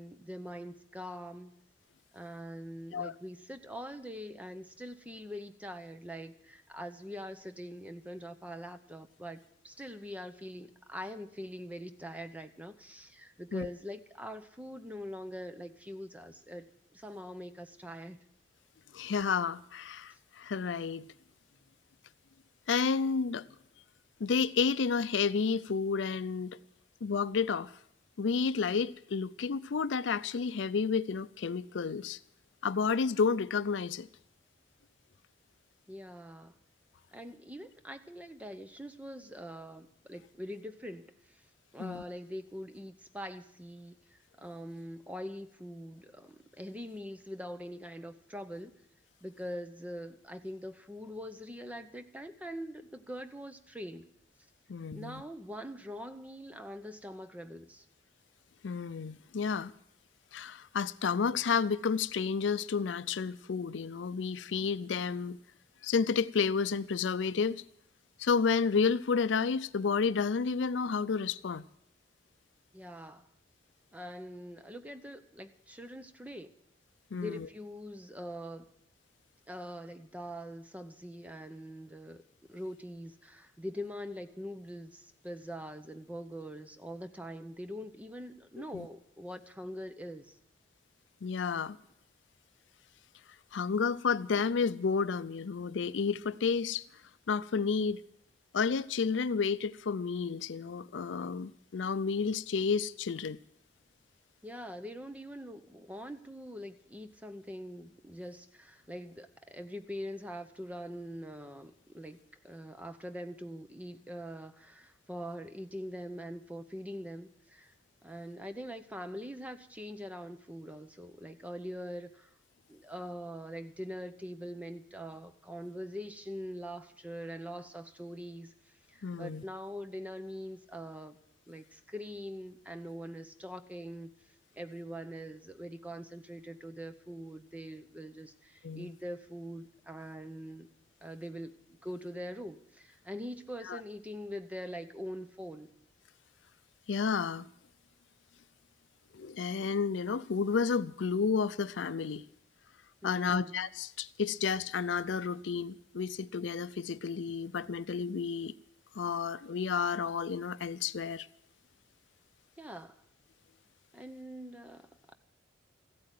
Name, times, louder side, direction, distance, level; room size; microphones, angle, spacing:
voice 1, 0.0-1.6 2.1-16.7 16.9-18.2 20.1-20.2 35.9-36.5 37.1-41.4 41.7-48.8 49.2-54.1 54.9-57.8 72.7-73.3 73.9-76.5 77.1-78.7 79.5-82.2 82.5-90.4 104.4-117.7 118.0-122.3 122.7-131.2 131.5-134.1 134.5-140.7 141.0-141.5 141.8-145.7 153.0-153.5 162.6-163.0 163.9-165.1, equal, 10° right, 0.8 m, -43 dB
voice 2, 18.9-21.1 22.7-23.4 24.2-26.6 27.0-27.7 28.2-32.2 32.6-34.1 41.8-42.0 54.7-55.2 58.6-59.7 60.3-65.4 65.8-67.6 68.2-71.7 77.1-77.5 88.6-88.9 91.2-91.8 93.5-96.8 97.3-98.0 98.5-103.4 129.0-129.4 138.6-138.9 143.7-143.8 146.9-147.5 149.1-152.2 153.0-158.5 159.0-161.3, left 5 dB, 85° left, 0.5 m, -31 dB
15.0 x 8.6 x 9.2 m
head